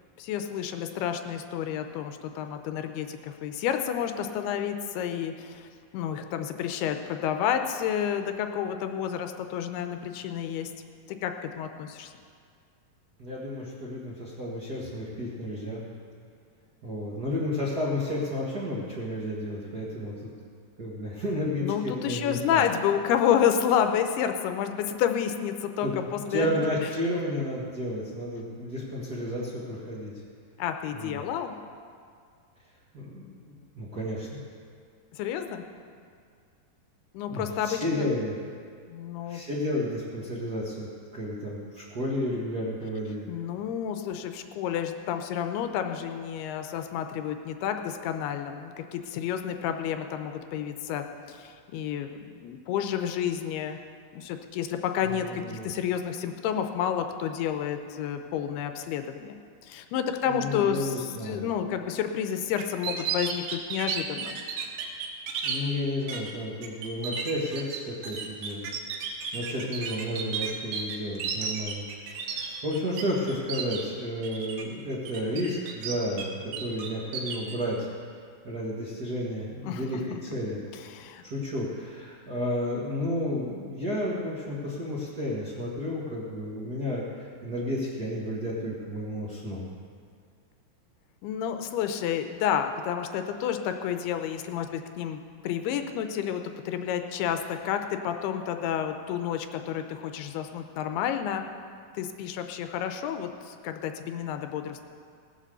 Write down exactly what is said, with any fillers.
Все слышали страшные истории о том, что там от энергетиков и сердце может остановиться, и ну, их там запрещают продавать до какого-то возраста, тоже, наверное, причины есть. Ты как к этому относишься? Я думаю, что людям со слабым сердцем их пить нельзя. Вот. Но людям со слабым сердцем вообще много чего нельзя делать, поэтому тут как бы... Ну, тут еще знать бы, у кого слабое сердце. Может быть, это выяснится только после... Диагностирование надо делать, надо диспансеризацию проходить. А ты делал? Ну, конечно. Серьезно? Ну, просто обычно... Все делали. Ну... Все делали диспансеризацию, когда там в школе регулярно проводили. Ну, слушай, в школе же там все равно, там же не осматривают не так досконально. Какие-то серьезные проблемы там могут появиться и позже в жизни. Все-таки, если пока нет каких-то серьезных симптомов, мало кто делает полное обследование. Ну, это к тому, что ну, как бы сюрпризы с сердцем могут возникнуть неожиданно. Ну, я не знаю, там как бы вообще сердце какое-то делать. Но что-то не знаю, можно вообще сделать нормально. В общем, что хочу сказать, это риск, да, который необходимо брать ради достижения великой цели. Шучу. Ну, я, в общем, по своему состоянию смотрю, как бы у меня энергетики, они вредят только моему сну. Ну, слушай, да, потому что это тоже такое дело, если, может быть, к ним привыкнуть или вот употреблять часто, как ты потом тогда вот ту ночь, которую ты хочешь заснуть нормально, ты спишь вообще хорошо, вот когда тебе не надо бодрствовать?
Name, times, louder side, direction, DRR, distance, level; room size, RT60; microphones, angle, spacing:
voice 1, 0.2-5.7 5.9-10.7 11.2-12.1 21.6-26.5 30.6-31.6 35.1-35.6 37.1-38.1 38.9-39.4 43.3-53.8 54.1-64.4 79.6-80.2 80.8-81.2 91.2-101.5 102.0-104.8, left 9 dB, 85° left, 7 dB, 2.6 m, -30 dB
voice 2, 13.2-15.9 16.8-20.1 20.8-22.6 25.8-30.1 30.9-31.2 32.9-34.4 37.3-38.3 39.2-40.9 41.1-43.3 55.1-55.7 60.2-61.4 65.4-68.8 69.3-77.9 78.4-80.6 81.2-87.0 87.4-89.6, left 1 dB, 65° right, -6 dB, 0.9 m, -32 dB
sound 1, 62.6-65.6 66.1-66.3 66.6-73.0 73.3-73.8 74.2-74.6 75.0-76.2 76.5-77.5, right 6 dB, 80° right, 3.3 m, -33 dB
18.0 x 7.5 x 6.8 m, 2.2 s
omnidirectional pair, 4.7 m